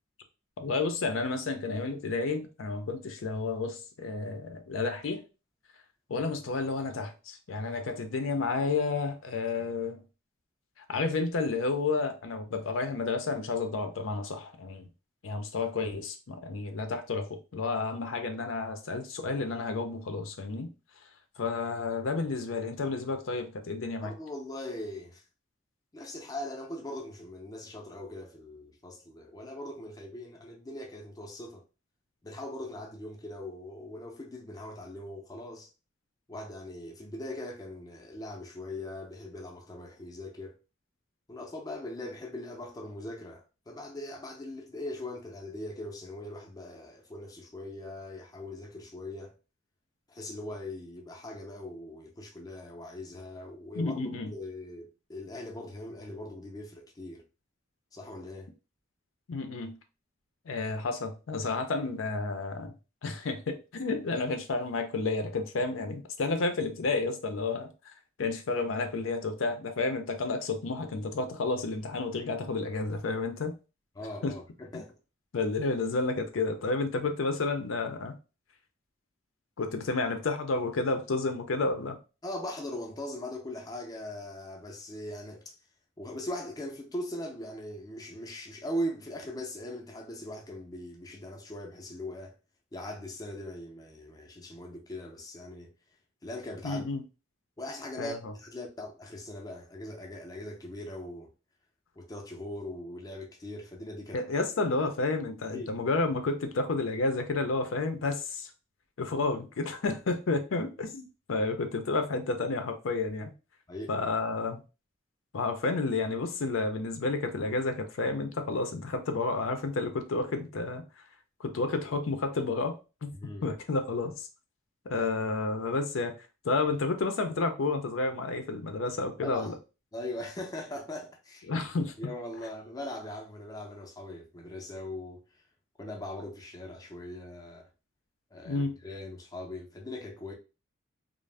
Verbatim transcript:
والله بص، يعني انا مثلا كان ايام الابتدائي انا ما كنتش اللي هو بص آه لا دحيح ولا مستواي اللي هو انا تحت. يعني انا كانت الدنيا معايا آه عارف انت اللي هو انا ببقى رايح المدرسه مش عايز اتضرب بمعنى صح يعني. يعني مستواي كويس يعني لا تحت ولا فوق، اللي هو اهم حاجه ان انا سالت السؤال اللي انا هجاوبه وخلاص فاهمني. فده بالنسبه لي. انت بالنسبه لك طيب كانت ايه الدنيا برضه معاك؟ والله نفس الحال. انا ما كنتش برضك مش من الناس الشاطره قوي كده في الفصل ده، ولا برضك من الخايبين. يعني الدنيا كانت متوسطه. بنحاول برضك نعدي اليوم كده و... ولو في جديد بنحاول نتعلمه وخلاص. واحد يعني في البدايه كده كان لعب شويه، بيحب يلعب اكتر ما يحب يذاكر. كنا اطفال بقى، من اللعب بيحب اللعب اكتر من المذاكره. فبعد بعد الابتدائيه شويه، انت الاعداديه كده والثانويه، الواحد بقى فوق نفسه شويه، يحاول يذاكر شويه بحيث اللي هو يبقى حاجه بقى ويخش كلها وعايزها. وبرضه الاهلي برضه كمان، الاهلي برضه دي بيفرق كتير. صح ولا ايه؟ آه حصل صراحة. آه لا أنا ما كانش فارق معايا الكلية. أنا كنت فاهم يعني، أصل أنا فاهم في الابتدائي يا اسطى اللي هو ما كانش فارق معانا كليات وبتاع ده فاهم. أنت كان أقصى طموحك أنت تروح تخلص الامتحان وترجع تاخد الأجازة فاهم أنت. اه اه. فالدنيا بالنسبة لنا كانت كده. طيب أنت كنت مثلا آه كنت بتعمل يعني بتحضر وكده بتنظم وكده ولا؟ اه بحضر وانتظم هذا كل حاجه. بس يعني بس واحد كان في طول السنه يعني مش مش مش قوي في الاخر، بس ايام الامتحان بس الواحد كان بي- بيشد على نفسه شويه بحيث اللي هو ايه يعدي السنه دي، ما ي- ما ي- ما يشيلش مواد وكده. بس يعني الايام كانت بتعدي. م-م. واحسن حاجه بقى أيوه. هتلاقي بتاع اخر السنه بقى اجازه أجا- الاجازه الكبيره و... والثلاث شهور ولعب كتير، فالدنيا دي كانت يا اسطى اللي هو فاهم انت انت ايه. مجرد ما كنت بتاخد الاجازه كده اللي هو فاهم بس افراج كده فاهم؟ فكنت بتبقى في حته تانية حرفيا يعني. ف حقيقي. فحرفيا اللي يعني بص اللي بالنسبه لي كانت الاجازه كانت فاهم انت خلاص انت خدت براءه. عارف انت اللي كنت واخد كنت واخد حكم وخدت البراءه مهم. كده خلاص. آه بس يعني طيب انت كنت مثلا بتلعب كوره وانت صغير مع ايه في المدرسه او كده طبعا. ولا؟ ايوه. يا والله بلعب يا عم، انا بلعب انا واصحابي في مدرسه، وكنا بعبروا في الشارع شويه. آه، مم. الجيران واصحابي، فالدنيا كانت كويسه.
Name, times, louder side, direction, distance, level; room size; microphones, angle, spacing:
voice 1, 0.6-5.2 6.1-10.0 10.8-14.9 15.2-20.7 21.4-24.1 53.8-54.3 59.3-59.8 60.5-62.7 63.0-73.5 74.2-74.3 75.3-78.1 79.6-82.0 96.6-97.0 98.0-98.2 104.1-108.5 109.0-113.3 113.9-114.6 115.3-120.8 121.4-122.8 123.0-123.1 123.4-124.3 124.9-126.1 126.4-129.5 131.5-131.9 138.4-138.7, left 3 dB, 80° left, 0.5 m, -31 dB
voice 2, 24.0-25.2 25.9-31.6 32.2-35.7 36.3-40.6 41.3-49.3 50.1-54.0 54.3-57.2 57.9-58.5 74.0-75.0 82.2-85.6 86.0-92.3 92.7-95.7 96.2-96.8 97.6-101.3 102.0-104.2 105.5-105.7 113.7-114.0 123.1-123.5 129.2-129.6 129.9-131.5 132.0-135.4 135.8-137.7 138.3-140.3, left 1 dB, 20° left, 0.4 m, -40 dB
2.5 x 2.0 x 3.2 m
head